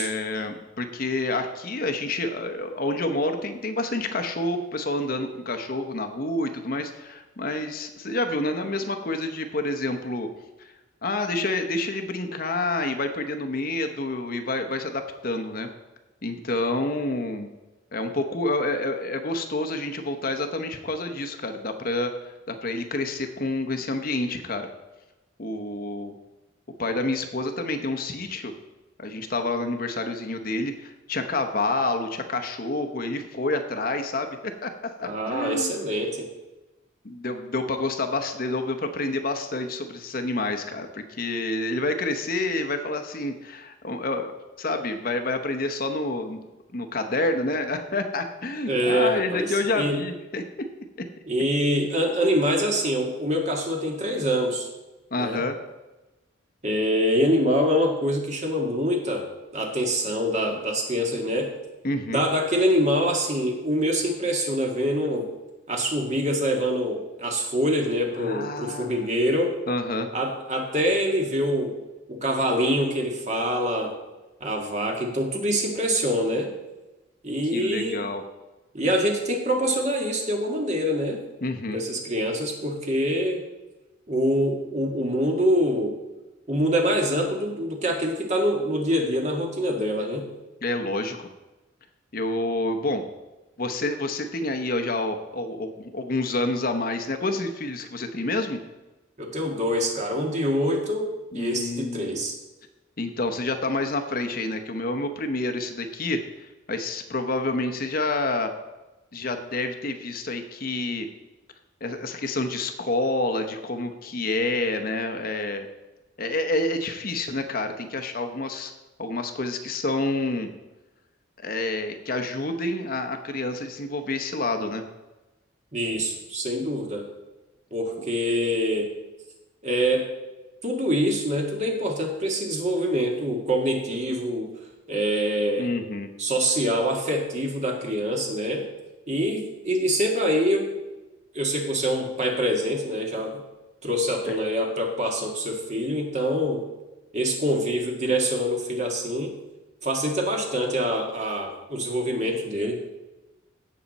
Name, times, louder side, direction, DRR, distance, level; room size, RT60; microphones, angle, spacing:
voice 1, 0.0-10.3 10.6-10.7 11.0-15.7 16.2-17.5 17.9-24.7 25.4-26.1 26.8-28.5 29.0-35.8 37.0-46.4 46.7-50.4 55.1-55.6 61.8-62.2 68.1-69.1 69.7-70.1 77.5-78.2 81.4-81.8 90.6-91.3 92.1-93.0 93.6-98.6 101.3-102.2 103.0-108.5 109.1-111.1 111.8-115.7 116.2-118.7 119.0-120.5 121.4-124.8 128.0-128.1 135.6-136.1 144.3-144.4, left 2 dB, 45° left, 6 dB, 0.9 m, -28 dB
voice 2, 35.0-36.3 48.7-49.5 49.8-50.0 51.3-54.7 55.2-55.4 56.6-59.3 59.5-61.5 62.1-65.3 65.7-69.5 70.1-71.7 72.1-73.9 74.4-76.5 77.2-78.0 78.7-81.2 81.7-83.4 84.1-86.0 86.5-90.3 99.2-102.3 125.7-127.1 127.7-128.9 129.6-130.1 130.6-134.5 134.9-135.7 136.2-138.7 139.1-140.7 141.3-143.4 143.8-146.6 147.1-149.3 149.8-152.9, equal, 35° right, 1 dB, 1.8 m, -25 dB
16.0 x 6.6 x 4.1 m, 1.1 s
head